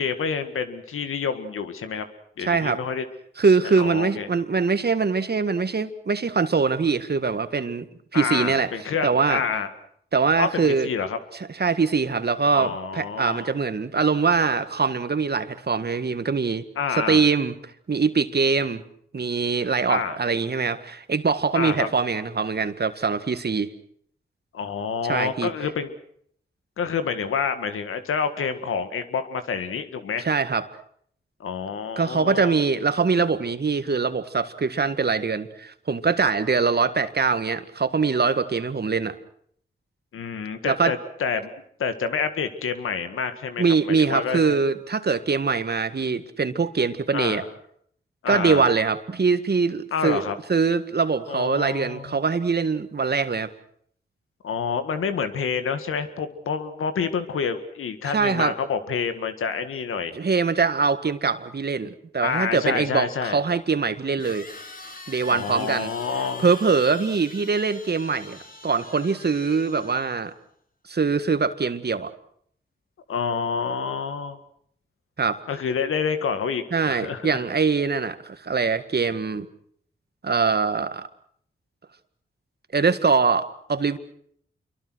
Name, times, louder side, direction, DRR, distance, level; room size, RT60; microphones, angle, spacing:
voice 1, 0.0-2.1 2.4-3.1 3.8-4.3 8.1-9.7 10.4-11.2 12.5-13.5 16.8-17.3 19.9-20.2 21.5-21.9 24.5-25.9 26.8-30.3 31.4-32.6 40.1-41.5 41.8-43.7 44.0-44.4 47.1-47.5 48.2-48.7 49.9-50.4 51.3-52.2 54.4-60.1 62.2-63.4 65.3-66.5 73.1-74.4 75.5-77.4, left 6 dB, 90° left, 9 dB, 1.9 m, -28 dB
voice 2, 2.4-2.8 3.4-7.9 8.1-8.7 9.0-9.4 10.1-10.9 11.3-16.6 16.9-17.6 17.9-18.8 19.1-23.7 25.0-25.5 30.2-30.7 32.0-39.1 40.6-41.0 43.6-47.4 48.3-50.2 50.5-53.5 58.0-58.5 60.1-64.5 65.1-65.9 66.4-70.3 70.9-72.1 75.2-75.4 76.7-79.5 80.2-81.1 82.7-84.0, right 5 dB, 50° right, 11 dB, 1.8 m, -23 dB
sound 1, 62.6-62.7 64.2-70.3, left 2 dB, 40° left, 3.9 m, -43 dB
26.5 x 23.5 x 6.3 m, 0.64 s
cardioid pair, 45°, 21 cm